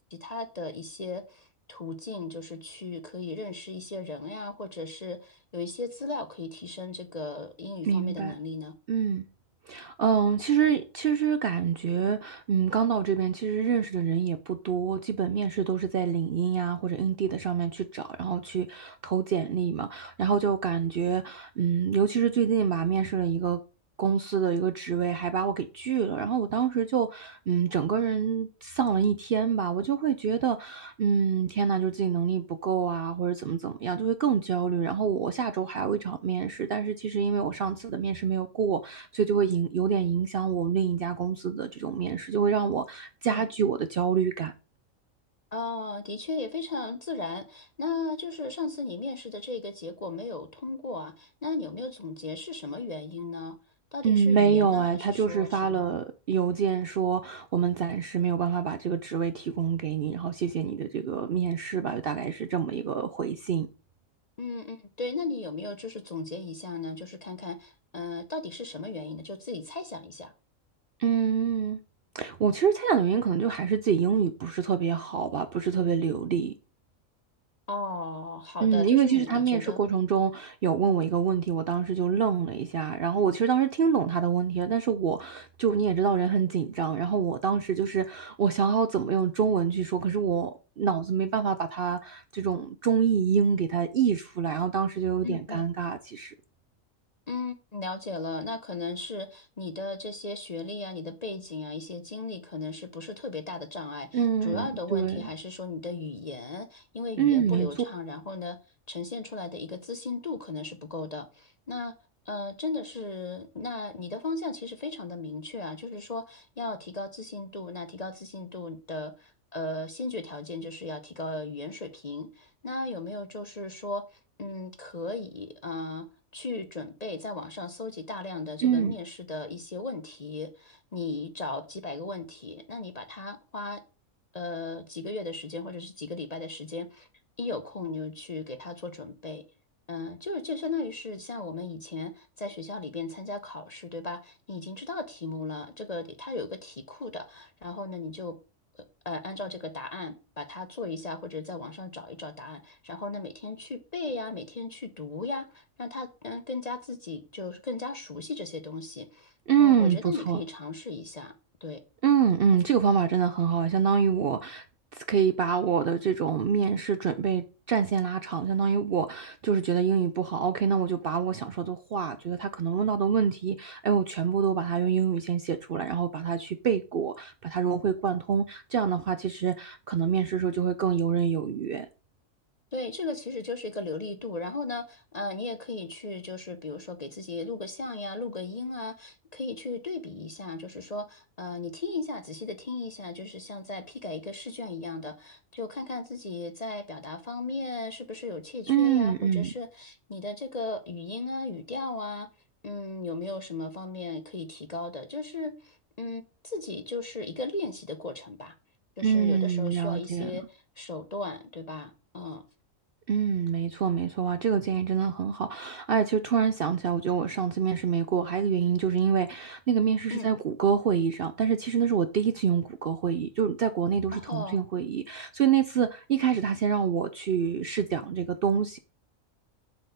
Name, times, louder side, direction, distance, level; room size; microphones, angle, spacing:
voice 1, 0.1-8.7 43.3-43.5 45.5-53.6 53.9-55.8 64.4-70.3 77.7-79.8 95.2-95.6 97.3-108.6 108.9-111.9 112.3-126.0 126.3-133.8 134.3-137.1 137.4-139.4 139.9-148.3 148.7-159.3 159.6-161.3 161.6-161.8 182.7-202.3 202.6-208.5 209.0-212.4 220.1-220.3 224.1-224.6, left 3 dB, 35° left, 0.8 m, -36 dB
voice 2, 7.8-8.3 8.9-9.2 9.7-23.6 24.0-44.5 54.0-63.7 71.0-71.8 72.1-76.5 78.6-96.3 104.1-105.3 107.2-107.7 128.6-128.9 159.5-160.4 162.0-164.6 164.9-181.9 198.7-199.5 209.0-210.3 213.1-228.8, right 7 dB, 55° right, 0.6 m, -26 dB
7.8 x 4.3 x 6.6 m
omnidirectional pair, 1.4 m